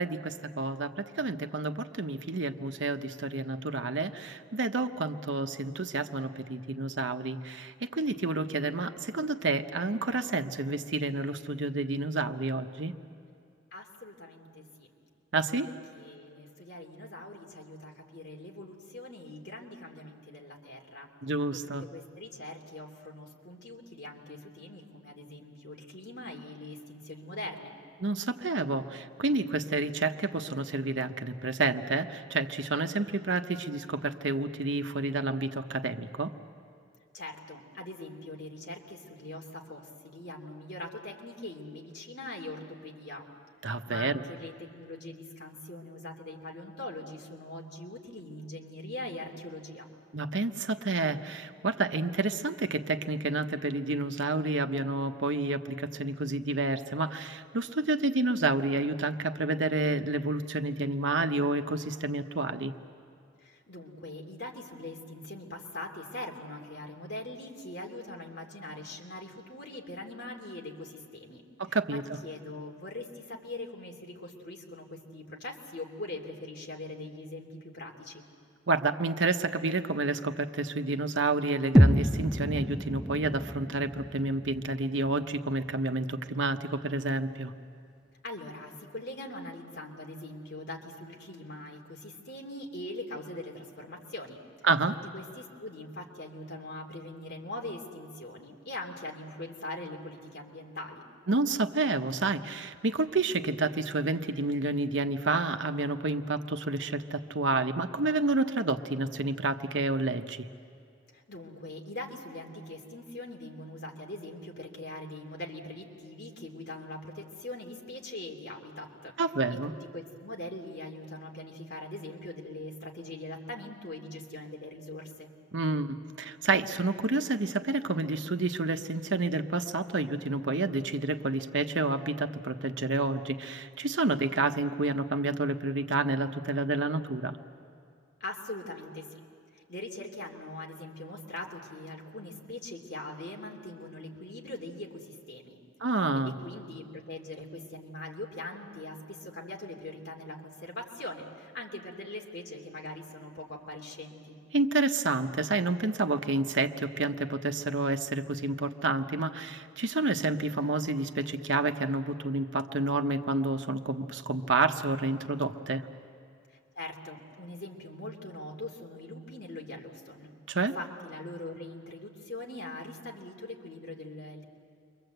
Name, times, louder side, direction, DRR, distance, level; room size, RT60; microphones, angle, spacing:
voice 1, 0.0-13.0 15.3-15.7 21.2-21.8 28.0-36.3 43.6-44.2 50.1-62.7 71.6-72.2 78.7-87.5 94.6-95.0 101.3-110.5 119.2-119.7 125.5-137.4 145.8-146.3 154.5-165.8 170.5-170.7, right 3 dB, 80° right, 8 dB, 1.0 m, -29 dB
voice 2, 13.7-14.9 15.9-21.1 21.8-27.7 37.1-43.2 43.9-49.9 63.4-78.2 88.2-94.4 95.1-101.0 111.1-119.1 119.5-125.3 138.2-139.2 139.5-145.6 146.2-154.4 166.7-174.4, left 2 dB, 60° left, 1 dB, 2.9 m, -42 dB
sound 1, 81.7-85.7, equal, 5° right, 0.6 m, -27 dB
29.0 x 23.5 x 8.0 m, 2.4 s
head